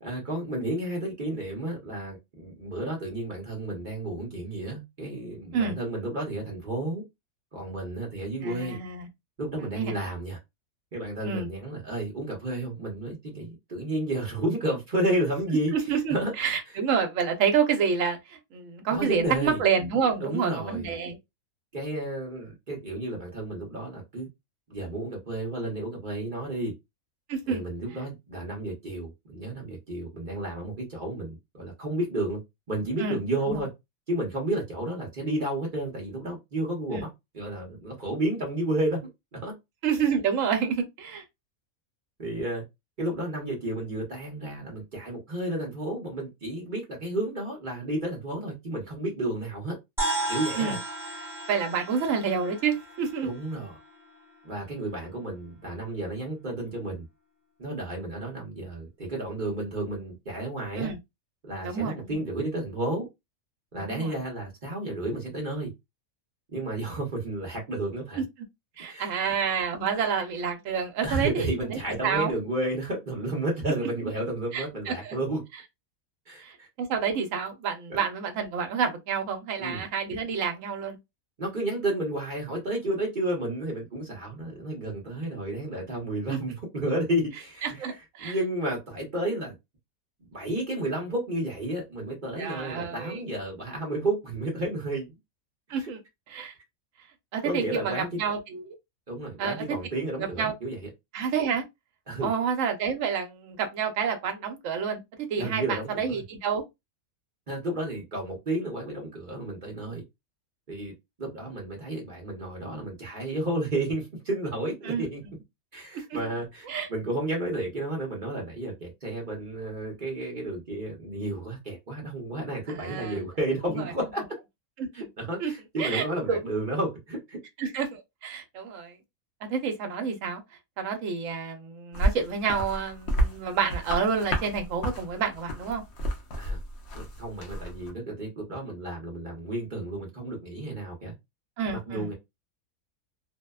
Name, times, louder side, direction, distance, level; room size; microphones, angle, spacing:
voice 1, 0.0-7.0 7.5-8.8 9.4-10.4 10.9-15.7 16.1-16.3 18.9-19.6 20.2-20.9 21.7-24.3 24.7-26.7 27.5-32.4 32.7-33.7 34.1-37.1 37.3-39.5 42.2-42.6 43.0-49.8 50.3-50.8 53.2-53.8 54.4-57.1 57.6-60.9 61.4-63.1 63.7-65.7 66.5-68.2 68.9-69.4 71.0-75.4 76.3-76.7 77.9-78.0 79.6-79.8 81.4-87.9 88.2-89.5 90.3-95.1 95.8-95.9 97.4-98.2 99.1-100.9 102.1-102.3 105.4-106.2 107.5-110.0 110.7-110.9 111.2-115.2 115.7-124.2 124.9-127.4 136.4-136.6 136.9-141.1 141.9-142.1, right 1 dB, 45° right, 0.8 m, -32 dB
voice 2, 8.4-9.1 9.7-9.9 11.2-11.5 15.7-21.2 27.3-27.6 33.0-33.2 33.5-33.6 36.9-37.0 39.8-41.2 50.6-50.8 51.5-53.3 60.8-61.0 61.6-62.2 63.8-64.2 68.2-68.3 68.8-72.3 74.5-75.2 76.4-81.0 86.3-86.4 87.6-88.3 92.4-93.2 95.7-96.0 96.3-96.5 97.3-98.7 99.4-99.8 100.2-100.5 101.1-101.6 102.2-105.0 105.3-106.6 114.8-115.1 116.1-116.2 116.6-116.9 122.7-123.2 123.7-123.8 124.8-125.1 125.4-125.5 125.8-126.4 127.6-129.0 129.4-130.4 130.8-135.8 141.6-142.1, right 6 dB, 70° right, 1.0 m, -29 dB
sound 1, 50.0-54.6, right 2 dB, 5° right, 0.6 m, -34 dB
sound 2, 131.9-137.9, equal, 60° left, 0.8 m, -31 dB
2.7 x 2.0 x 2.2 m
omnidirectional pair, 1.5 m